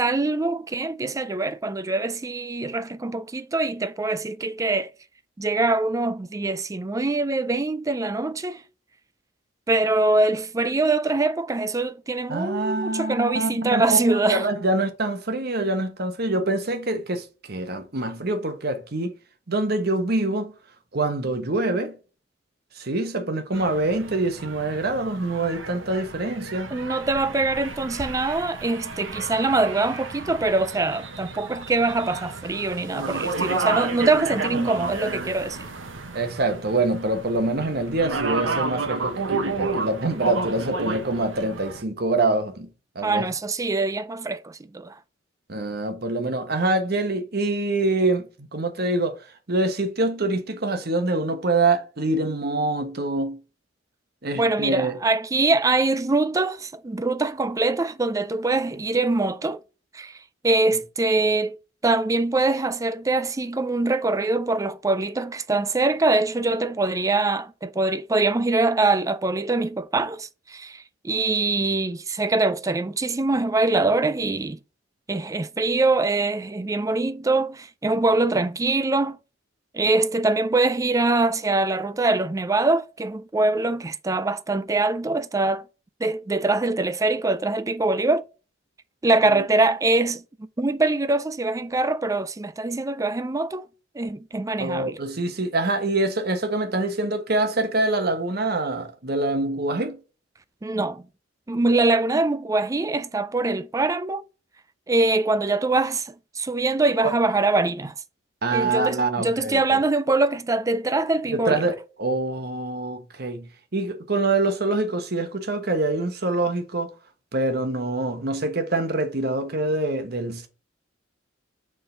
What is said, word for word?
salvo que empiece a llover. Cuando llueve sí refresca un poquito y te puedo decir que, que llega a unos diecinueve, veinte en la noche. Pero el frío de otras épocas, eso tiene mucho que no Ah, visita la no, ya ciudad. no, ya no es tan frío, ya no es tan frío. Yo pensé que, que, es- que era más frío porque aquí donde yo vivo, cuando llueve, sí, se pone como a veinte diecinueve grados, no hay tanta diferencia. No te va a pegar entonces nada, este, quizá en la madrugada un poquito, pero o sea, tampoco es que vas a pasar frío ni nada por el estilo. O sea, no, no te vas a sentir incómodo, es lo que quiero decir. Exacto, bueno, pero por lo menos en el día sí debe ser más fresco que aquí, porque aquí la temperatura se pone como a treinta y cinco grados a Ah, no, veces. eso sí, de día es más fresco, sin duda. Ah, por lo menos. Ajá, Jelly. Y, ¿cómo te digo? Lo de sitios turísticos así donde uno pueda ir en moto. Bueno, mira, Este. aquí hay rutas, rutas completas donde tú puedes ir en moto. Este, también puedes hacerte así como un recorrido por los pueblitos que están cerca. De hecho, yo te podría, te podrí- podríamos ir a- al al pueblito de mis papás. Y sé que te gustaría muchísimo, es Bailadores y es, es frío, es, es bien bonito, es un pueblo tranquilo. Este, también puedes ir hacia la Ruta de los Nevados, que es un pueblo que está bastante alto, está de- detrás del teleférico, detrás del Pico Bolívar. La carretera es muy peligrosa si vas en carro, pero si me estás diciendo que vas en moto, es, es Oh, manejable. sí, sí, ajá. Y eso, eso que me estás diciendo queda cerca de la laguna de la de Mucubají. No. La laguna de Mucubají está por el páramo, eh, cuando ya tú vas subiendo y vas a Oh, bajar a Barinas. Eh, yo te, ah, yo ok, te estoy ok. hablando de un pueblo que está detrás del Pico Detrás de. Bolívar. Ok. Y con lo de los zoológicos, sí he escuchado que allá hay un zoológico, pero no, no sé qué tan retirado quede de- del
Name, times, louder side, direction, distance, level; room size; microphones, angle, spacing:
voice 1, 0.0-4.9 5.4-8.6 9.7-14.5 26.7-35.7 43.0-45.0 54.4-59.6 59.9-60.2 60.4-61.6 61.8-74.6 75.1-79.2 79.7-85.7 86.0-88.2 89.0-93.7 93.9-95.0 100.6-101.0 101.5-104.2 104.9-107.9 108.5-111.6, right 2 dB, 15° right, 0.4 m, -23 dB
voice 2, 12.3-19.1 19.5-20.5 20.9-22.0 22.7-26.7 36.1-42.7 42.9-43.3 45.5-53.4 54.2-55.0 89.3-89.4 94.6-100.0 107.0-107.1 108.4-109.8 111.3-116.9 117.3-120.5, right 2 dB, 55° right, 1.1 m, -25 dB
sound 1, 23.5-41.8, right 3 dB, 85° right, 1.1 m, -31 dB
6.8 x 3.7 x 3.9 m
head